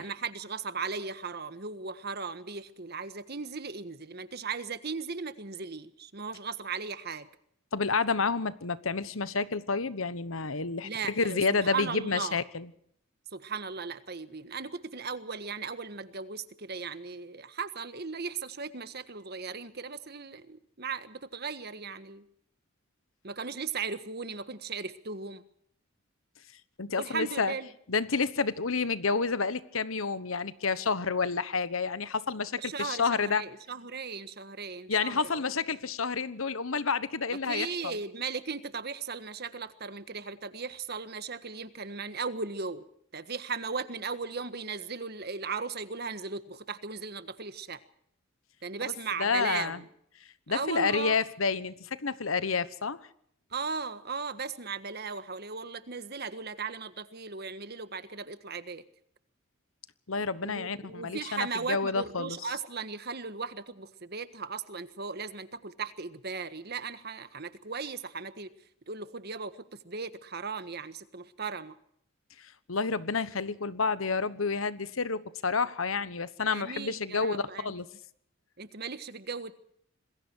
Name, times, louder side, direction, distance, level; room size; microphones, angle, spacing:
voice 1, 0.0-7.3 10.8-12.4 13.3-22.2 23.2-25.4 26.9-27.7 32.6-35.4 37.4-42.8 43.1-47.8 48.6-49.9 50.5-51.1 53.5-58.8 60.4-68.5 68.9-71.8 76.5-77.7 78.6-79.5, right 5 dB, 50° right, 1.5 m, -37 dB
voice 2, 7.7-12.7 26.8-27.5 27.9-33.4 34.9-37.9 49.2-49.8 50.5-53.1 60.1-62.4 72.7-77.9, left 4 dB, 90° left, 1.2 m, -29 dB
26.5 x 21.0 x 4.6 m
head